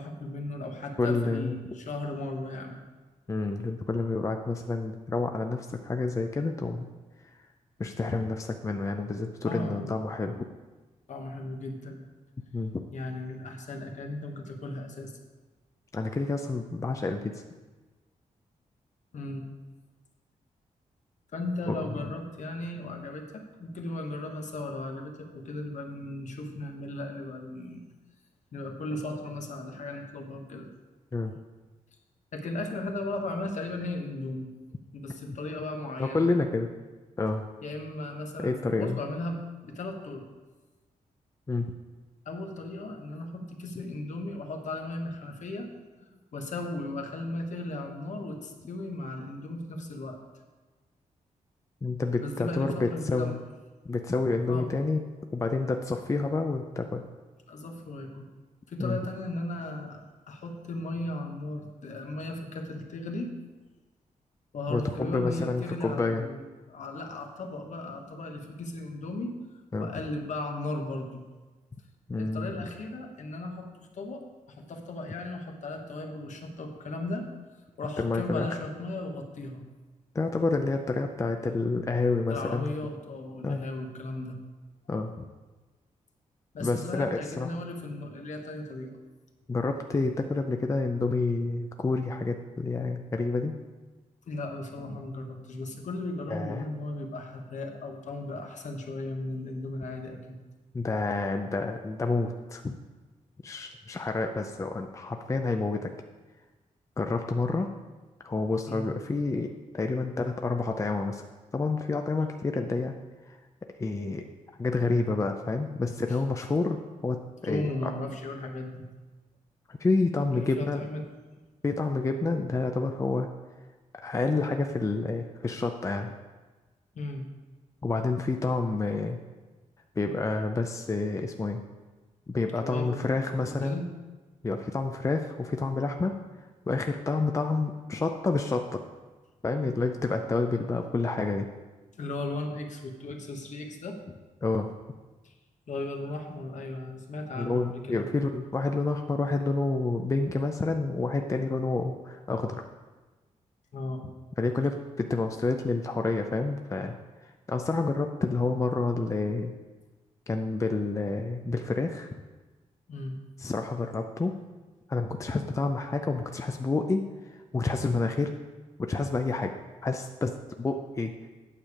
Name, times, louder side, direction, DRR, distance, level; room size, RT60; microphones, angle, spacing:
voice 1, 0.0-2.8 9.5-9.8 11.1-12.0 12.9-15.1 19.1-19.5 21.3-27.8 28.5-30.7 32.3-34.5 34.9-36.3 37.6-40.3 42.2-45.7 46.1-50.2 52.2-53.4 54.5-54.7 57.5-58.3 58.7-60.0 60.3-63.3 64.5-69.3 69.8-71.2 72.2-74.3 74.6-77.3 77.8-79.6 82.3-84.4 86.5-89.0 94.3-100.4 108.6-108.9 116.1-116.2 117.4-118.8 120.3-121.4 126.9-127.3 132.6-133.9 141.9-144.0 145.2-145.3 145.7-148.0 153.7-154.0 162.9-163.2, left 2 dB, 65° left, 3 dB, 1.2 m, -36 dB
voice 2, 1.0-1.5 3.3-6.9 7.8-10.4 12.5-12.8 15.9-17.4 21.7-21.9 31.1-31.3 35.3-35.4 36.0-36.7 37.2-37.4 38.4-39.0 41.5-41.7 51.8-53.4 53.9-55.0 55.3-57.0 58.8-59.0 64.7-66.3 69.7-69.9 72.1-72.7 78.0-78.5 80.1-82.7 83.4-83.6 84.9-85.2 86.6-87.5 89.5-93.6 96.3-96.6 100.7-102.7 103.4-105.9 107.0-107.7 108.2-111.2 111.5-112.9 113.3-113.4 113.8-114.2 114.6-117.9 119.7-120.9 121.6-123.3 123.9-126.1 127.8-129.2 130.0-131.6 132.3-133.8 134.4-136.2 136.7-138.8 139.4-141.5 144.4-144.7 147.4-152.7 154.4-157.0 157.2-159.5 160.3-162.1 163.4-164.3 164.9-168.3 168.8-169.5 169.8-170.3 170.6-171.1, left 3 dB, 25° left, 5 dB, 0.5 m, -29 dB
9.0 x 6.9 x 4.9 m, 1.2 s
wide cardioid pair, 120°, 14 cm